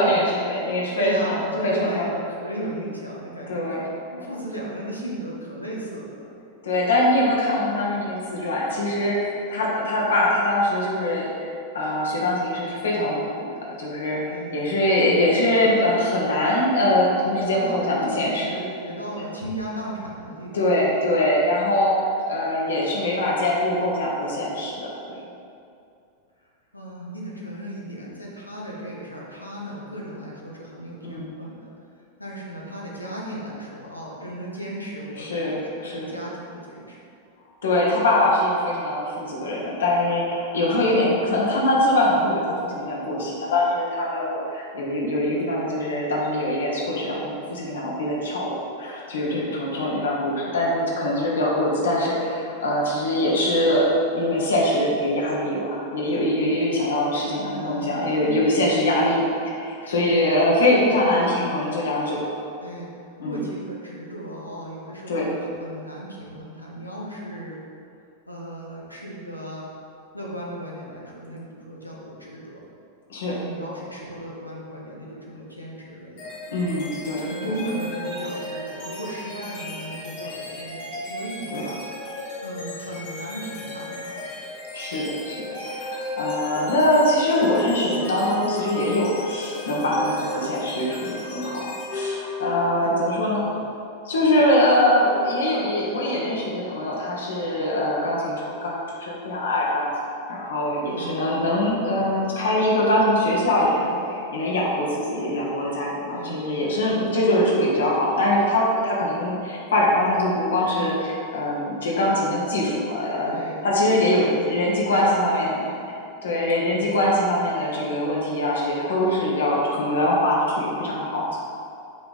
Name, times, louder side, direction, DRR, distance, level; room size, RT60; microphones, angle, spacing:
voice 1, 0.0-2.0 3.5-3.8 4.2-4.3 6.6-11.5 11.7-13.3 13.8-18.4 20.5-21.9 22.3-25.2 31.0-31.3 35.2-36.1 37.6-53.9 54.1-59.2 59.6-62.2 63.2-63.4 65.1-65.2 73.1-73.3 76.5-77.6 81.5-81.6 84.7-91.6 91.9-93.5 94.1-99.9 100.3-113.3 113.6-115.6 116.2-121.4, left 1 dB, 65° left, -4 dB, 1.3 m, -23 dB
voice 2, 1.0-6.3 14.3-14.9 17.4-21.0 26.7-31.7 32.2-37.0 49.5-49.6 57.3-58.4 58.7-59.2 59.8-60.3 61.2-61.8 62.6-67.6 68.3-69.7 70.1-72.6 73.3-76.4 77.2-81.8 82.4-84.3 92.8-93.0 93.4-93.6 100.8-101.2 106.1-106.7 113.1-113.7 114.0-114.3 114.8-115.3 115.7-115.8 116.6-116.9, right 1 dB, 85° left, -3 dB, 1.0 m, -36 dB
sound 1, 76.2-92.8, left 2 dB, 45° left, 1.3 m, -34 dB
6.9 x 3.5 x 4.2 m, 2.5 s
figure-of-eight pair, 90°, 0 cm